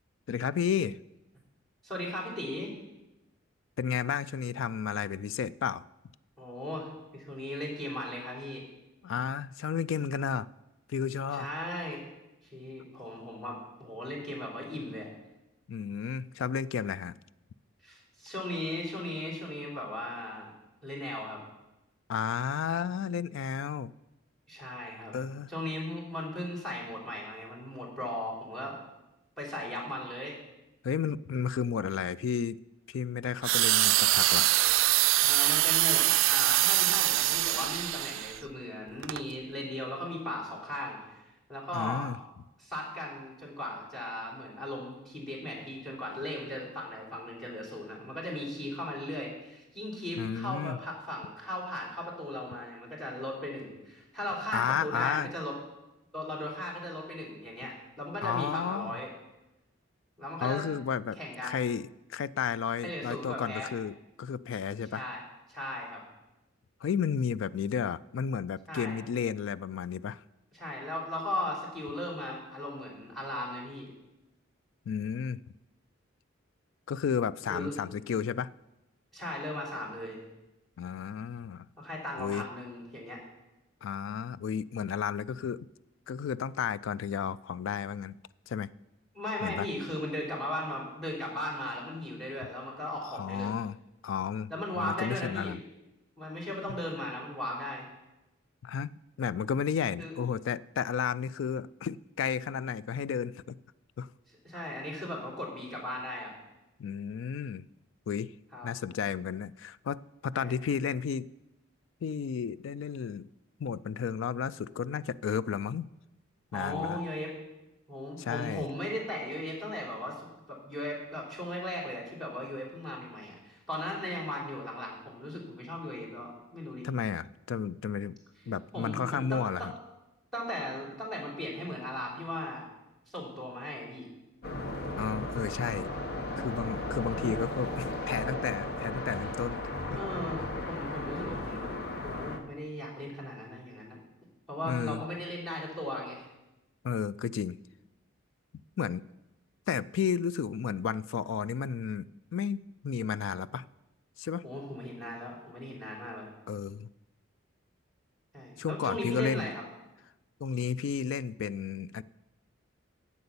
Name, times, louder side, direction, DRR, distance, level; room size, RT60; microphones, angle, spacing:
voice 1, 0.3-1.0 3.8-5.8 9.0-10.5 10.9-11.5 15.7-17.1 22.1-23.9 25.1-25.5 30.8-32.6 32.9-34.5 41.7-42.2 50.2-50.8 54.5-55.3 58.2-59.0 60.4-65.0 66.8-70.2 74.9-75.4 76.9-78.5 80.8-81.7 82.2-82.4 83.8-85.7 86.1-88.2 88.5-88.7 89.4-89.7 93.0-93.8 94.0-95.6 98.6-98.9 99.2-103.6 104.0-104.1 106.8-107.6 108.1-108.3 108.6-111.3 112.0-113.3 113.6-115.9 116.5-117.0 118.2-118.7 126.8-128.2 128.5-129.7 135.0-135.9 136.4-139.6 139.9-140.0 144.6-145.0 146.8-147.6 148.8-149.0 149.7-153.7 154.2-154.5 156.5-156.9 158.6-159.5 160.4-162.0, left 7 dB, 70° left, 19 dB, 0.3 m, -32 dB
voice 2, 1.8-2.7 6.4-8.6 11.3-12.0 12.5-15.1 17.8-20.5 20.8-21.4 24.5-25.2 25.5-28.7 29.4-30.4 35.2-41.2 41.5-42.1 42.6-55.6 56.1-59.1 60.2-60.6 61.2-61.6 62.8-63.7 64.9-65.2 65.5-66.0 68.7-69.0 70.5-73.9 77.5-77.7 79.1-80.2 81.8-83.2 89.1-93.5 94.5-95.5 96.2-97.8 100.0-100.1 104.4-106.3 108.5-108.7 110.3-110.5 116.5-117.3 117.9-126.9 128.7-129.7 130.3-132.7 133.1-134.1 137.1-137.4 139.9-140.4 140.7-144.0 144.5-146.3 154.4-156.3 158.3-159.6, left 1 dB, ahead, -2 dB, 3.3 m, -37 dB
sound 1, 33.4-38.4 39.0-39.2, right 17 dB, 75° right, 0.3 m, -24 dB
sound 2, 134.4-142.4, left 2 dB, 50° left, 1.1 m, -35 dB
8.7 x 8.0 x 6.9 m, 0.96 s
head